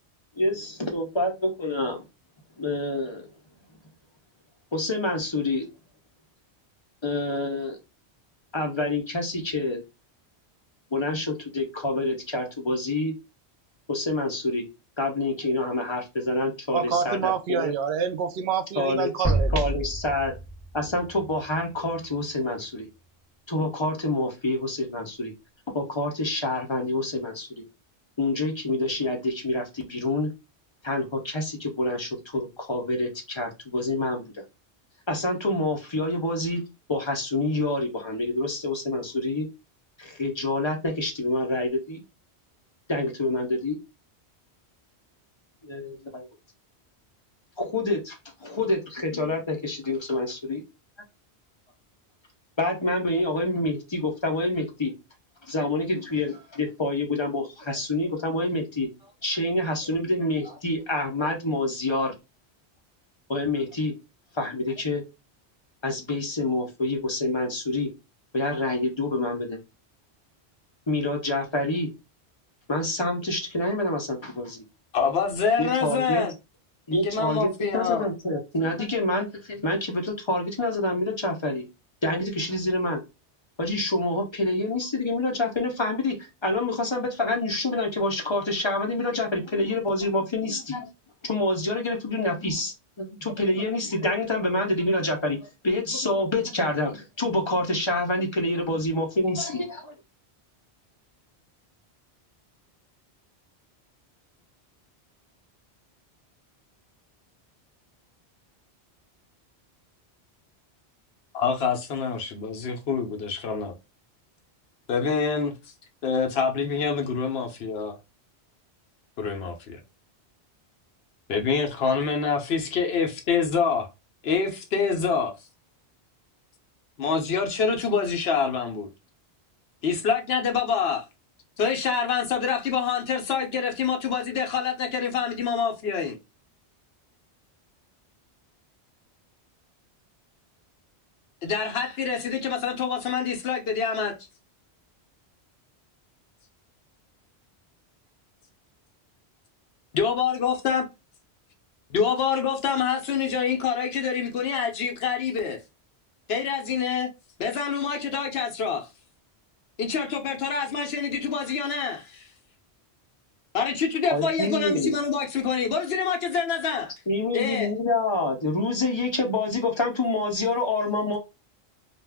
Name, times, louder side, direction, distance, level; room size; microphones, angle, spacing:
voice 1, 0.4-2.0 2.6-3.3 4.7-5.7 7.0-7.8 8.5-9.8 10.9-13.1 13.9-14.6 15.0-17.7 18.8-20.3 20.7-22.9 23.5-25.3 25.7-27.6 28.2-30.3 30.8-34.3 35.1-36.6 36.9-39.5 40.0-42.0 42.9-43.8 45.6-46.3 47.6-50.6 52.6-54.9 55.5-58.9 59.2-62.1 63.3-63.9 64.3-65.0 65.8-67.9 68.3-69.6 70.9-71.9 72.7-74.6 75.6-76.2 76.9-81.6 82.0-83.0 83.6-90.9 91.2-99.9 164.1-164.9 167.1-171.2, left 2 dB, 35° left, 0.5 m, -27 dB
voice 2, 16.7-19.6, right 7 dB, 75° right, 0.8 m, -27 dB
sound 1, 19.2-22.1, right 2 dB, 10° left, 1.0 m, -28 dB
voice 3, 74.9-76.3 76.9-78.0 111.3-113.7 114.9-115.5 116.0-118.0 119.2-119.8 121.3-123.9 124.2-125.3 127.0-128.9 129.8-131.0 131.6-136.2 141.4-144.2 149.9-150.8 151.9-155.6 156.3-157.1 157.4-158.9 159.8-162.3 163.5-166.9 167.3-167.7, left 6 dB, 70° left, 0.9 m, -26 dB
2.4 x 2.3 x 3.3 m
omnidirectional pair, 1.1 m